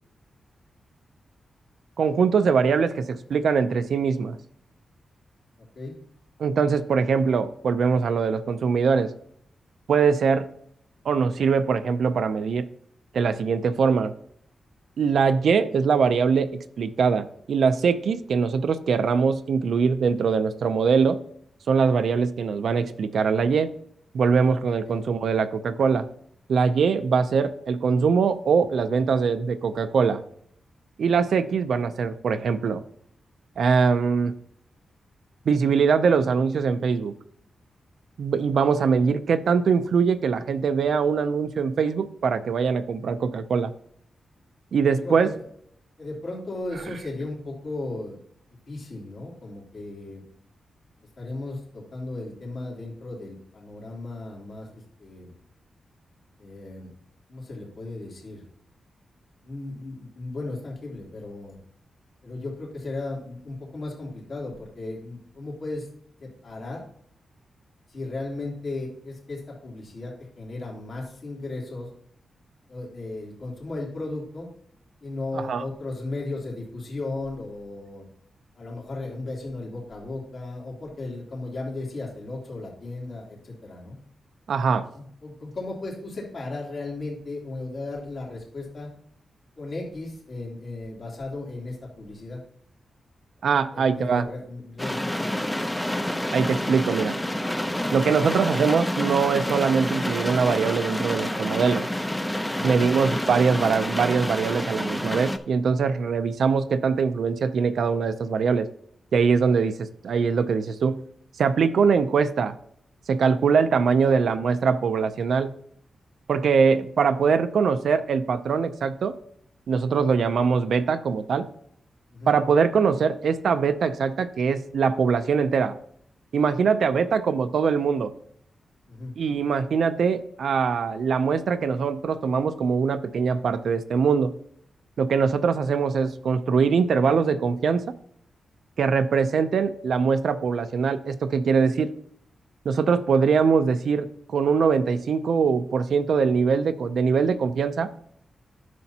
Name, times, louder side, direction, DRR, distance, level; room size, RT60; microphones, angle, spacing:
voice 1, 2.0-4.4 6.4-9.1 9.9-10.5 11.0-12.7 13.1-14.1 15.0-21.2 21.7-23.7 24.1-26.1 26.5-30.2 31.0-32.8 33.6-34.3 35.5-37.2 38.2-43.7 44.7-45.3 75.4-75.6 84.5-84.9 93.4-94.2 96.3-97.2 97.9-101.9 102.6-108.7 109.1-111.0 111.4-112.5 113.1-115.5 116.3-119.2 119.7-121.5 122.3-125.8 126.3-128.1 129.2-134.3 135.0-137.9 138.8-141.9 142.7-147.9, right 5 dB, 75° right, 10 dB, 0.5 m, -22 dB
voice 2, 5.6-5.9 24.8-25.0 45.0-45.3 46.0-48.2 48.7-50.2 51.2-55.3 56.4-56.9 57.3-58.4 59.4-61.6 62.2-65.9 66.2-66.8 67.9-71.9 72.7-74.5 75.0-78.1 78.6-84.0 84.7-88.9 89.6-92.4 93.7-95.3 102.5-103.0 114.0-114.2 122.1-122.3 128.9-129.1, left 2 dB, 55° left, -2 dB, 3.1 m, -35 dB
sound 1, 94.8-105.4, left 1 dB, 10° left, 0.7 m, -28 dB
10.5 x 7.0 x 2.9 m, 0.65 s
wide cardioid pair, 115°, 0 cm